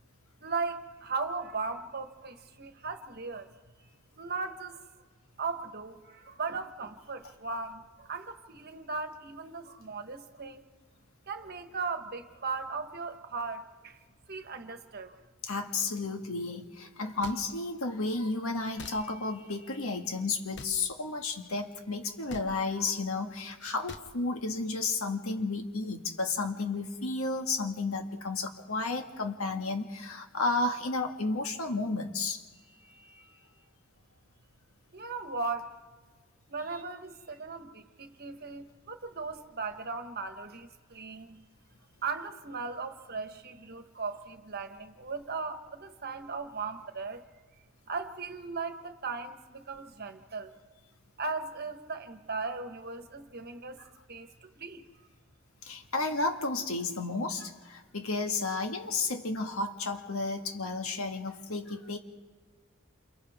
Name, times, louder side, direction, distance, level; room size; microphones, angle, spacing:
voice 1, 0.4-3.5 3.8-3.9 4.2-4.8 5.4-10.7 11.3-14.0 14.3-15.2 34.9-35.8 36.5-41.4 42.0-47.2 47.9-50.6 51.2-53.8 54.1-54.9, right 4 dB, 50° right, 1.3 m, -37 dB
voice 2, 15.4-32.4 32.7-33.3 55.6-62.0, left 3 dB, 85° left, 1.9 m, -32 dB
sound 1, 17.2-17.4 18.8-19.0 20.5-20.8 22.3-22.5 23.9-24.1, left 3 dB, 55° left, 1.0 m, -43 dB
28.5 x 28.5 x 3.6 m
head